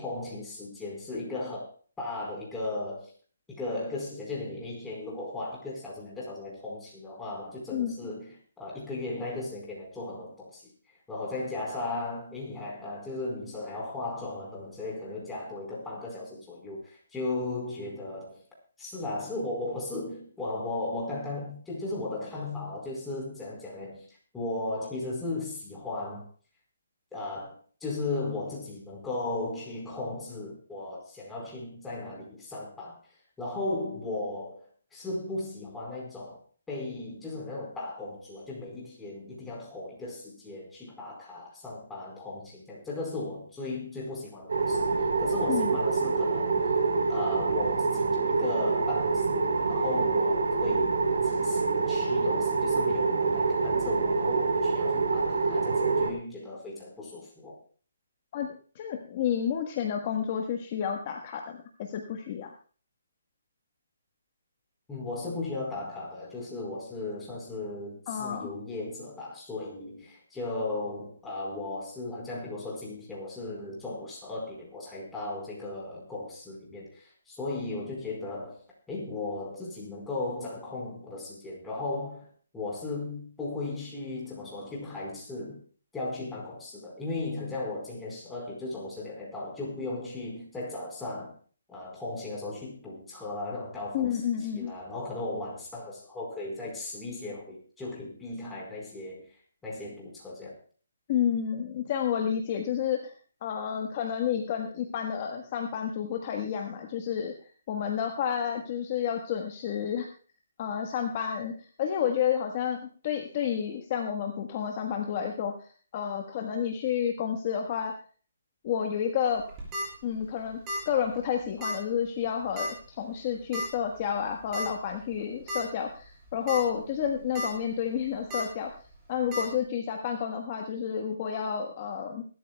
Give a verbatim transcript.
通勤时间是一个很大的一个一个一个时间，就你每一天如果花一个小时、两个小时来通勤的话，就真的是、嗯、呃一个月那一个时间可以来做很多东西。然后再加上，诶，你还呃，就是女生还要化妆啊等等之类，可能又加多一个半个小时左右，就觉得是啊，是我我我是我我我刚刚就就是我的看法哦，就是怎样讲呢？我其实是喜欢，呃，就是我自己能够去控制我想要去在哪里上班，然后我是不喜欢那种。被就是那种打工族啊，就每一天一定要同一个时间去打卡上班通勤，这样这个是我最最不喜欢的东西。可是我喜欢的是可能呃我自己有一个办公室，然后我可以及时去东西，就是没有人来看着我，然后我不需要去打卡，这样子我就会觉得非常不舒服哦。哦，这你目前的工作是需要打卡的吗？还是不需要？嗯，我是不需要打卡的，就是我是算是自哦，由业者吧，所以就呃，我是好像比如说今天我是中午十二点我才到这个公司里面，所以我就觉得，诶，我自己能够掌控我的时间，然后我是不会去怎么说去排斥要去办公室的，因为好像我今天十二点就中午十二点才到，就不用去在早上。啊、呃通行的时候去堵车啦，那种高峰嗯时嗯嗯。期啦，然后可能我晚上的时候可以再迟一些回，就可以避开那些那些堵车这样。嗯，这样我理解，就是呃，可能你跟一般的上班族不太一样嘛，就是我们的话就是要准时呃上班，而且我觉得好像对对于像我们普通的上班族来说，呃，可能你去公司的话，我有一个嗯，可能个人不太喜欢的就是需要和同事去社交啊，和老板去社交，然后就是那种面对面的社交。那如果是居家办公的话，就是如果要呃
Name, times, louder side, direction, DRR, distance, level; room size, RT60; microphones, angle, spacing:
voice 1, 0.0-1.7 2.0-3.1 3.5-8.3 8.6-10.6 11.1-18.4 18.8-24.1 24.3-26.2 27.1-27.6 27.8-33.0 33.4-34.6 34.9-36.4 36.7-46.6 47.1-57.6 64.9-78.6 78.9-82.3 82.5-85.6 85.9-91.3 91.7-94.1 94.5-99.3 99.6-100.6, left 2 dB, 5° left, -4 dB, 4.5 m, -36 dB
sound 1, 44.5-56.1, right 4 dB, 80° right, 4.2 m, -26 dB
voice 2, 58.7-62.5 68.1-68.5 93.9-94.7 101.1-103.1 103.4-110.1 110.6-118.0 118.6-119.4 120.0-120.6 120.8-128.7 129.1-132.2, left 8 dB, 30° left, 3 dB, 1.3 m, -30 dB
sound 2, 119.4-119.8 120.7-120.9 121.2-121.3 121.6-121.7 122.6-122.8 123.5-123.7 124.5-124.7 125.1-125.2 125.5-125.6 126.3-126.6 127.0-127.5 128.3-128.4 129.3-129.4, left 1 dB, 15° right, 5.5 m, -32 dB
22.5 x 13.0 x 2.3 m, 0.41 s
hypercardioid pair, 170°, 0 cm